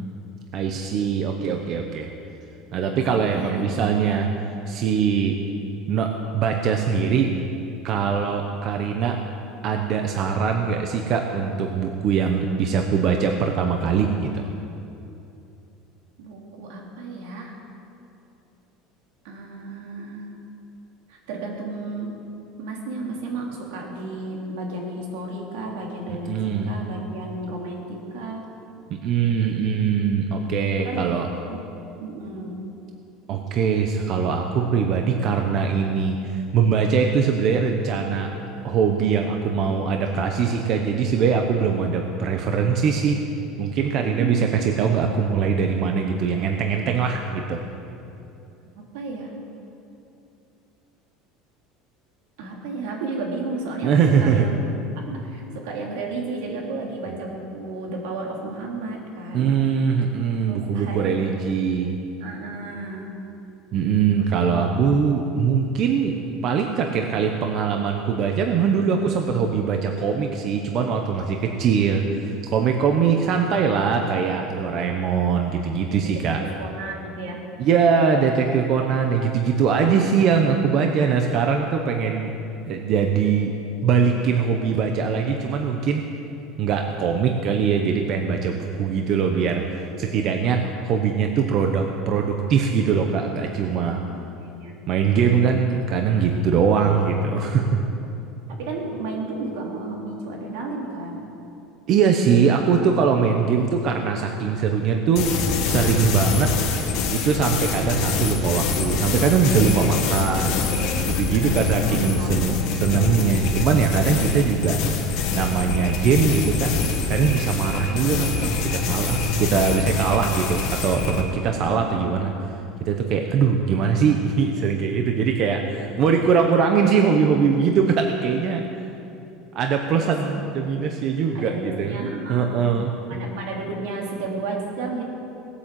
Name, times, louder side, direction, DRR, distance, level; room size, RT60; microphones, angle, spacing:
voice 1, 0.5-2.1 2.7-4.3 4.7-5.4 5.9-7.3 7.8-9.2 9.6-14.5 26.1-26.7 28.9-31.3 33.3-38.3 38.6-43.2 43.6-47.6 53.8-54.5 59.3-62.0 63.7-72.0 72.5-76.4 77.6-82.3 82.7-83.5 83.8-86.0 86.6-94.0 94.9-97.8 101.9-105.3 105.6-106.5 107.1-110.6 111.1-114.8 115.3-116.8 117.1-122.3 122.8-128.7 129.5-132.0 132.3-132.9, right 6 dB, 40° right, 3 dB, 1.0 m, -22 dB
voice 2, 2.7-3.7 16.2-17.6 19.2-20.3 21.1-22.1 22.6-28.5 29.5-29.6 30.8-31.6 32.0-32.6 44.2-44.5 48.7-49.3 52.4-53.9 54.2-54.6 55.1-59.5 60.5-61.1 62.2-63.1 76.0-77.4 81.0-81.2 93.8-94.8 98.5-101.3 109.7-109.8 111.2-112.4 121.5-122.1 129.9-130.4 131.3-132.5 133.1-135.1, right 3 dB, 80° right, -1 dB, 3.3 m, -33 dB
sound 1, 105.2-121.2, left 4 dB, 55° left, 1.9 m, -24 dB
18.0 x 8.5 x 7.6 m, 2.8 s
cardioid pair, 160°, 0 cm